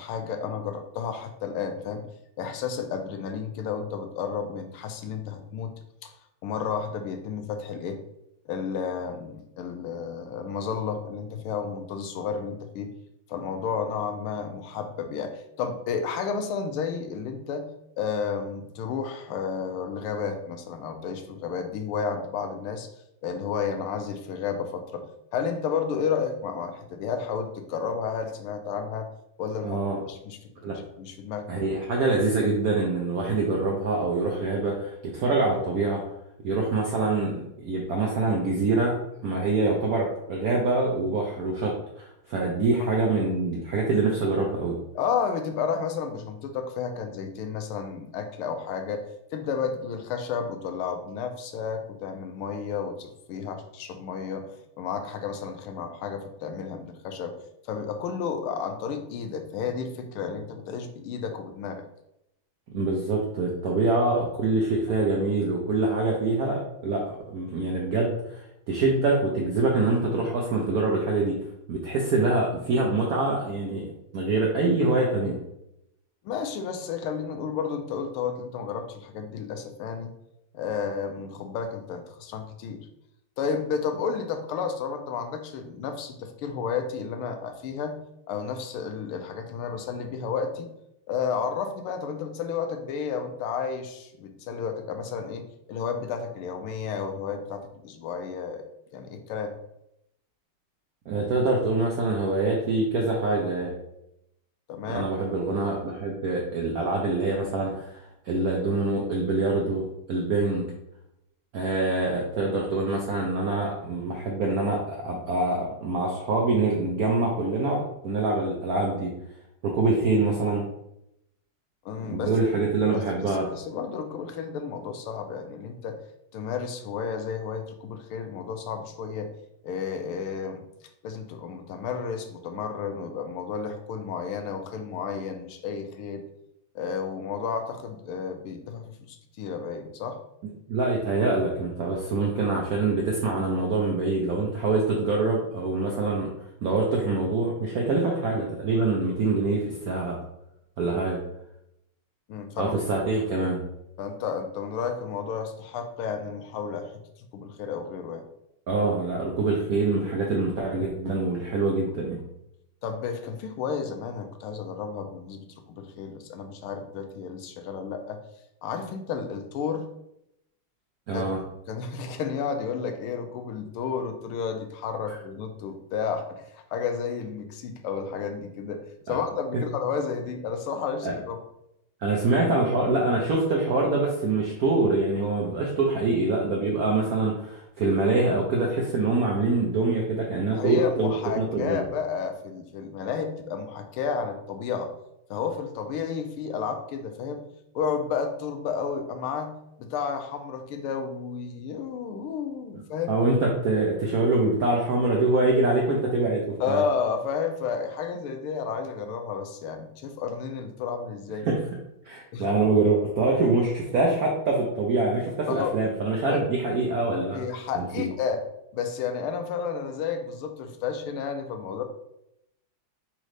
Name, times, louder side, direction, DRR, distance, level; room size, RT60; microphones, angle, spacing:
voice 1, 0.0-2.0 2.4-5.7 6.0-6.1 6.4-8.0 8.5-12.9 13.3-17.7 18.0-22.9 23.2-29.1 29.4-29.8 30.0-30.4 30.6-31.6 44.9-49.0 49.3-57.4 57.6-61.8 76.2-80.1 80.5-82.9 83.4-88.0 88.3-90.7 91.1-98.7 98.9-99.5 104.7-105.0 121.8-122.3 122.9-126.0 126.3-129.3 129.6-130.6 131.0-136.2 136.7-140.2 152.3-152.7 154.0-156.9 157.2-158.2 162.8-168.2 168.6-169.9 171.1-171.2 171.7-181.4 190.5-194.9 195.3-197.4 197.7-199.5 199.8-203.2 206.6-211.5 212.3-212.5 215.5-215.7 216.3-216.4 217.3-218.4 218.7-221.8, left 6 dB, 85° left, 7 dB, 1.5 m, -32 dB
voice 2, 29.6-30.0 30.6-30.8 31.5-36.0 36.4-38.9 39.2-44.8 62.7-71.4 71.7-73.8 74.1-75.4 101.1-103.7 104.9-110.6 111.5-119.1 119.6-120.6 122.1-123.5 140.7-146.3 146.6-150.2 150.8-151.2 152.5-153.6 158.7-162.2 171.1-171.4 175.1-175.2 179.1-179.2 181.0-181.1 182.0-191.1 191.4-191.8 203.1-206.8 211.4-211.6 212.0-217.4 217.7-218.1, right 3 dB, 75° right, -1 dB, 0.8 m, -25 dB
4.2 x 3.2 x 3.8 m, 0.81 s
omnidirectional pair, 2.4 m